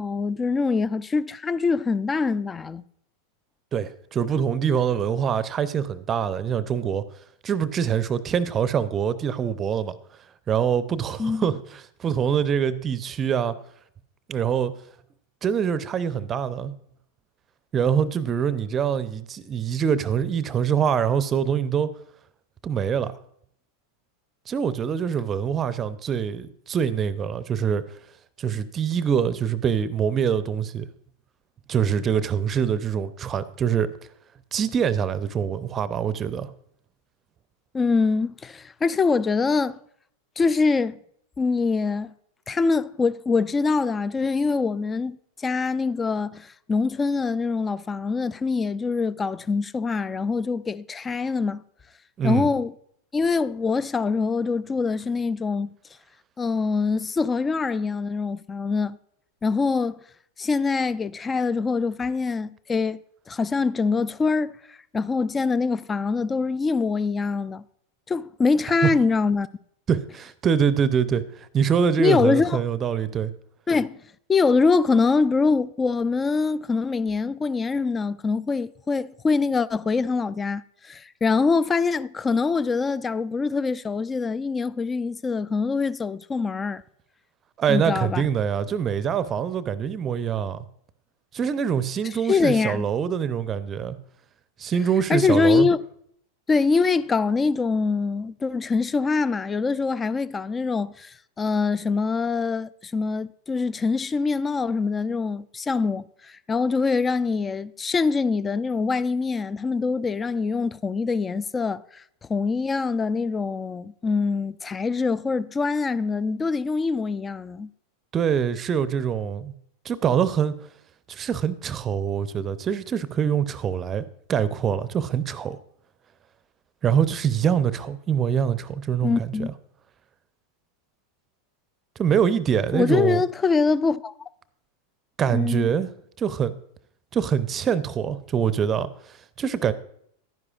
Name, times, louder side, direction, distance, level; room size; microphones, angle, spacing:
voice 1, 0.0-2.8 11.2-11.5 37.7-39.8 40.4-41.0 41.4-42.1 42.5-51.6 52.2-52.7 53.1-55.7 56.4-59.0 59.4-60.0 60.4-63.0 63.3-67.6 68.1-69.5 72.0-72.6 73.7-74.0 74.3-86.8 87.7-88.3 92.3-92.8 95.1-95.9 96.5-112.0 112.3-117.7 129.0-129.5 132.7-134.1 135.3-135.7, left 4 dB, 20° left, 0.3 m, -24 dB
voice 2, 3.7-7.0 7.4-10.0 10.5-13.5 14.3-14.7 15.4-16.7 17.7-21.9 22.6-23.1 24.5-27.8 28.4-30.9 31.7-33.9 34.5-36.5 52.2-52.5 68.8-68.9 69.9-73.3 87.6-90.7 91.3-94.0 94.6-95.7 118.1-119.5 119.8-120.5 121.1-125.6 126.8-129.5 132.0-133.2 135.2-135.9 136.2-136.5 137.1-139.7, right 8 dB, 30° right, 0.5 m, -24 dB
11.0 x 9.8 x 2.4 m
figure-of-eight pair, 90°, 0 cm